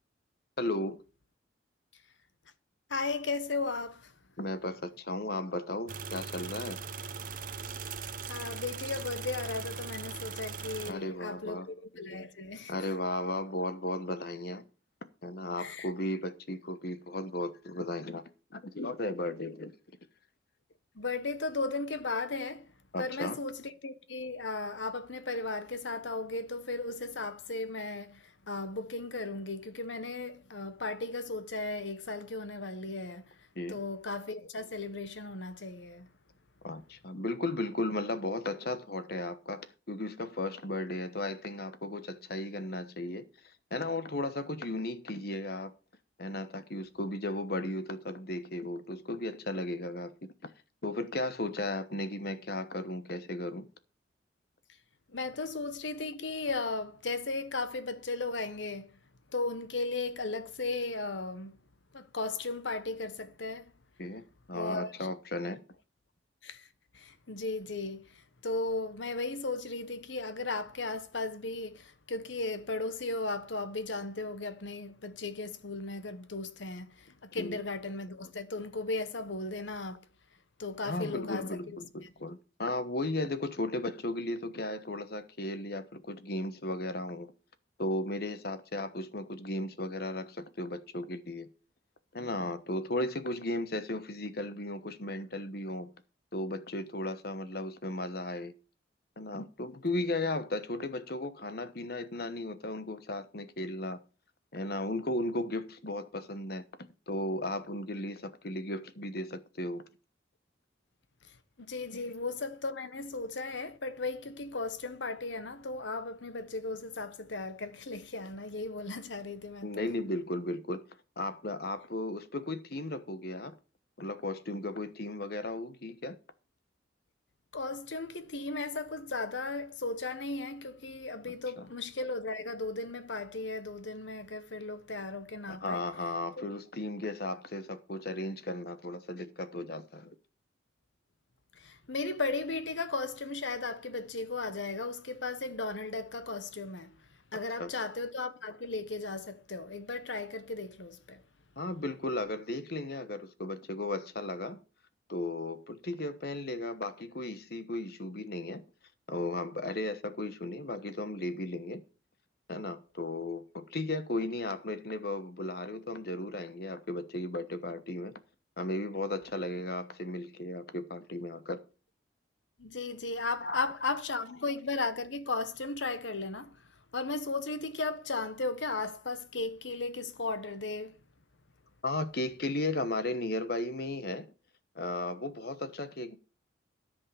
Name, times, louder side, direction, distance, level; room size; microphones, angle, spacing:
voice 1, 0.6-1.0 4.4-6.8 10.9-11.7 12.7-14.6 15.2-18.2 18.5-19.7 22.9-23.4 33.6-33.8 36.6-43.3 43.7-45.7 46.2-50.1 50.4-50.5 50.8-53.7 64.0-65.6 77.3-77.6 80.8-87.3 87.8-91.5 92.1-95.9 96.3-98.5 99.2-104.0 104.5-106.6 107.1-109.8 111.9-112.1 119.6-120.8 121.2-123.6 124.0-126.2 131.6-131.7 135.5-140.1 147.6-147.7 151.6-154.6 155.1-158.6 159.1-161.8 162.5-168.2 168.6-171.6 173.4-173.9 181.8-184.3 184.7-186.2, left 2 dB, 55° left, 1.1 m, -35 dB
voice 2, 2.9-4.1 8.3-12.7 15.6-15.9 20.9-22.7 23.0-33.4 33.7-36.1 55.1-59.0 59.3-61.6 61.9-63.7 64.5-65.1 66.4-66.7 66.9-80.0 80.6-82.1 111.3-119.9 127.5-135.8 141.5-147.0 147.3-151.2 172.6-176.6 176.9-180.9, left 3 dB, 85° left, 1.2 m, -36 dB
sound 1, 5.9-10.9, right 5 dB, 45° right, 0.8 m, -40 dB
13.5 x 5.5 x 6.9 m
head